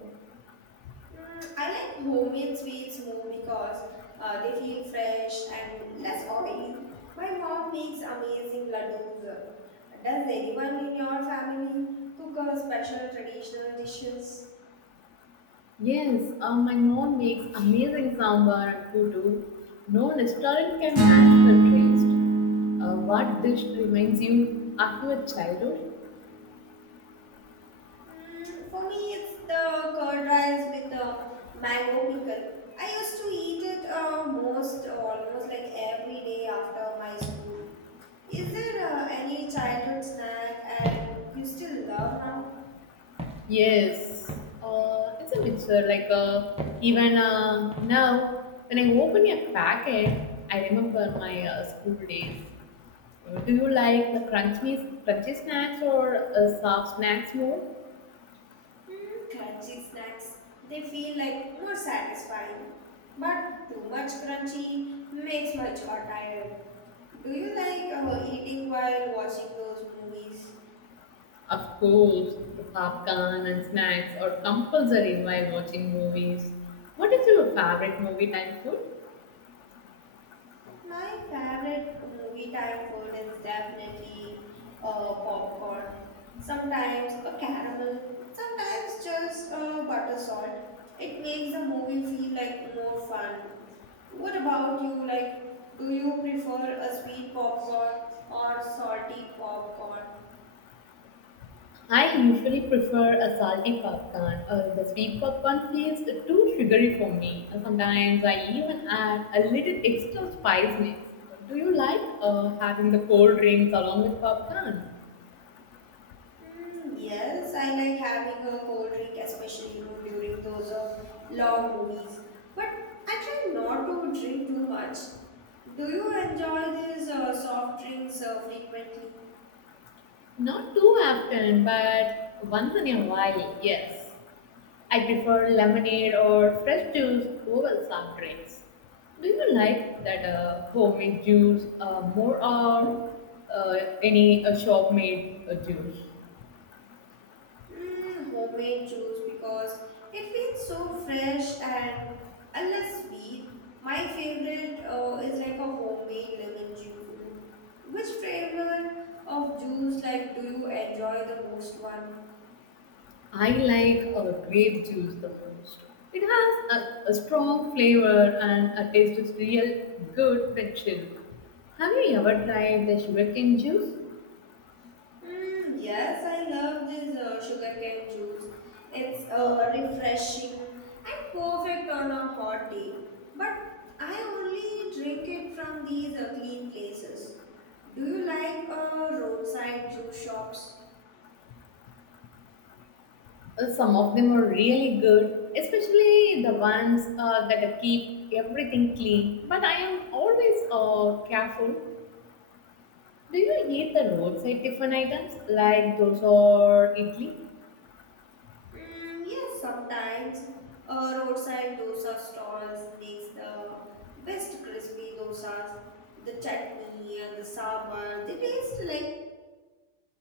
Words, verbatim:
Mm, I like homemade sweets more because uh, they feel fresh and less oily. My mom makes amazing laddus. Does anyone in your family cook a special traditional dishes? Yes, uh, my mom makes amazing sambar and kudu. No restaurant can match the taste. Uh, what dish reminds you of your childhood? Mm, for me, it's the curd rice with the mango pickle. I used to eat it uh, most almost like every day after my school. Is there uh, any childhood snack and you still love now? Yes, uh, it's a mixture. Like uh, even uh, now, when I open a packet, I remember my uh, school days. Uh, do you like the crunchy, crunchy snacks or uh, soft snacks more? Hmm, crunchy snacks, they feel like more satisfying. But too much crunchy makes my jaw tired. Do you like uh, eating while watching those movies? Of course, the popcorn and snacks are compulsory while watching movies. What is your favorite movie time food? My favorite movie time food is definitely uh, popcorn. Sometimes a caramel, sometimes just uh, butter salt. It makes the movie feel like more fun. What about you? Like, do you prefer a sweet popcorn or salty popcorn? I usually prefer a salty popcorn. Uh, the sweet popcorn feels too sugary for me. Uh, Sometimes I even add a little extra spice mix. Do you like uh, having the cold drinks along with popcorn? Mm, yes, I like having a cold drink, especially you know during those uh, long movies. But I try not to drink too much. Do you enjoy these uh, soft drinks uh, frequently? Not too often, but once in a while, yes. I prefer lemonade or fresh juice over soft drinks. Do you like that uh, homemade juice uh, more or uh, any uh, shop made uh, juice? Mm, homemade juice because it feels so fresh and a less sweet. My favorite uh, is like a homemade lemon juice. Which flavor of juice like do you enjoy the most one? I like uh, grape juice the most. It has a, a strong flavor and a taste is real good when chilled. Have you ever tried the sugarcane juice? Mm, yes, I love this uh, sugarcane juice. It's uh, refreshing and perfect on a hot day. But I only drink it from these uh, clean places. Do you like uh, roadside juice shops? Uh, some of them are really good, especially the ones uh, that uh, keep everything clean. But I am always uh, careful. Do you eat the roadside tiffin items like dosa or idli? Mm, yes, sometimes uh, roadside dosa stalls makes the best crispy dosas. The chutney and the sambar, they taste like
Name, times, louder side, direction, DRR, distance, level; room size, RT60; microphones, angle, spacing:
voice 1, 1.1-6.8 7.1-9.4 9.9-11.8 12.2-14.4 28.0-31.2 31.5-32.5 32.8-37.6 38.3-42.5 58.9-60.2 60.6-62.7 63.2-66.6 67.1-70.5 80.8-84.4 84.8-85.9 86.4-88.0 88.4-90.6 90.9-93.5 94.1-95.3 95.7-98.0 98.3-100.1 116.4-122.2 122.6-122.8 123.1-125.1 125.6-129.1 147.7-149.8 150.1-152.1 152.5-153.4 153.8-157.3 157.8-159.0 159.2-162.1 175.2-183.0 183.3-183.6 184.0-187.3 187.9-190.7 208.7-210.5 210.8-213.8 214.2-215.7 216.2-219.0, equal, 55° right, -6 dB, 2.8 m, -32 dB
voice 2, 15.8-19.4 19.9-22.0 22.8-24.5 24.8-25.8 43.5-43.9 44.6-46.4 46.8-48.3 48.7-50.1 50.5-52.3 53.3-54.8 55.1-57.6 71.5-72.3 72.7-76.4 77.0-78.8 101.9-110.9 111.5-114.8 130.4-132.1 132.5-133.9 134.9-138.3 139.2-143.0 143.5-145.9 163.3-165.5 166.1-169.7 170.0-171.1 171.8-173.9 193.6-195.3 195.5-198.0 198.3-201.8 203.3-207.3, left 7 dB, 70° left, 7 dB, 0.9 m, -24 dB
sound 1, 21.0-25.2, right 3 dB, 25° right, 2.2 m, -21 dB
sound 2, 37.2-37.6 38.3-38.6 39.6-39.8 40.8-41.1 42.0-42.2 43.2-43.4 44.3-44.5 45.3-45.6 46.6-46.8 47.7-47.9 48.8-49.1 50.0-50.3 51.1-51.3 52.2-52.5 53.4-53.6, right 1 dB, 10° right, 0.5 m, -34 dB
11.5 x 4.2 x 4.3 m, 1.3 s
omnidirectional pair, 1.3 m